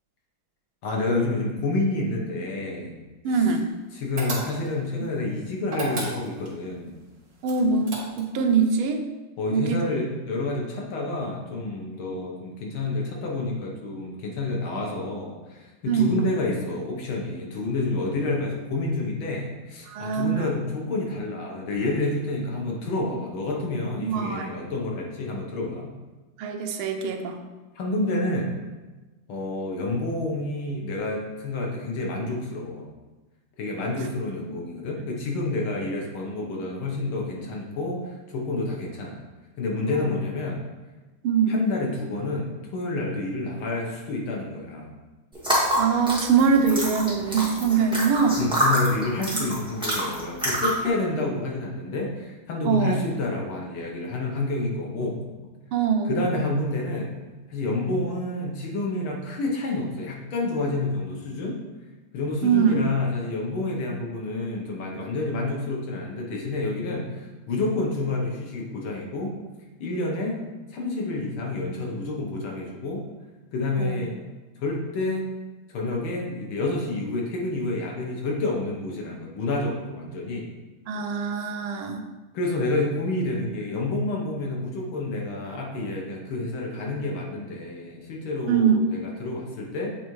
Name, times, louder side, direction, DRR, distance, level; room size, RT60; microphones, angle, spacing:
voice 1, 0.8-3.0 3.3-3.5 3.9-6.9 9.4-25.9 27.8-28.6 29.3-32.9 33.6-39.2 39.6-40.6 41.5-44.9 48.4-55.2 56.1-57.1 57.5-61.6 62.1-69.4 69.8-70.4 70.7-73.0 73.5-74.1 74.6-75.3 75.7-80.5 82.3-89.9, left 2 dB, 70° left, -1 dB, 1.8 m, -29 dB
voice 2, 3.2-3.7 7.4-9.0 9.5-9.9 15.9-16.1 19.9-20.5 24.0-24.5 26.4-27.4 40.0-40.1 41.2-41.5 45.8-48.4 52.7-53.0 55.7-56.1 62.4-62.8 73.8-74.0 80.9-82.0 88.5-88.8, right 6 dB, 75° right, 3 dB, 1.4 m, -23 dB
sound 1, 4.2-4.9 5.7-6.6 7.4-8.4, right 2 dB, 50° right, 1.5 m, -32 dB
sound 2, 45.3-50.9, equal, 5° right, 1.3 m, -26 dB
8.1 x 4.0 x 3.1 m, 1.2 s
omnidirectional pair, 2.4 m